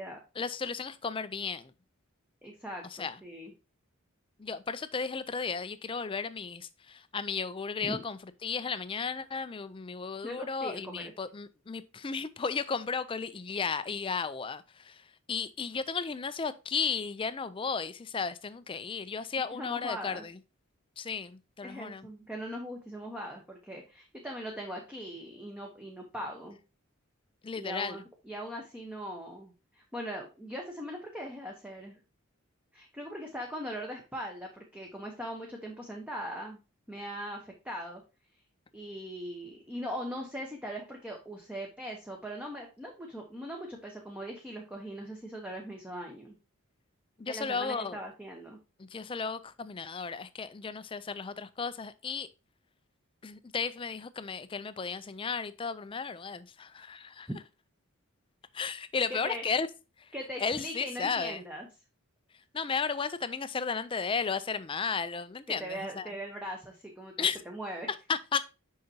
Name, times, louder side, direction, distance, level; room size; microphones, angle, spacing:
voice 1, 0.4-1.7 3.0-3.2 4.4-15.0 15.3-20.4 21.0-22.1 27.4-28.0 47.2-48.0 48.8-52.3 53.2-57.3 58.5-59.7 60.4-61.4 62.5-66.1 67.2-67.4 68.1-68.5, left 5 dB, 25° left, 0.4 m, -34 dB
voice 2, 2.4-3.5 7.8-8.0 10.2-11.1 19.5-20.2 21.6-26.6 27.6-32.0 32.7-36.6 36.9-38.0 38.7-46.3 47.3-48.6 59.2-59.4 60.1-61.7 65.6-67.9, equal, 5° right, 0.9 m, -40 dB
6.5 x 5.7 x 2.8 m
head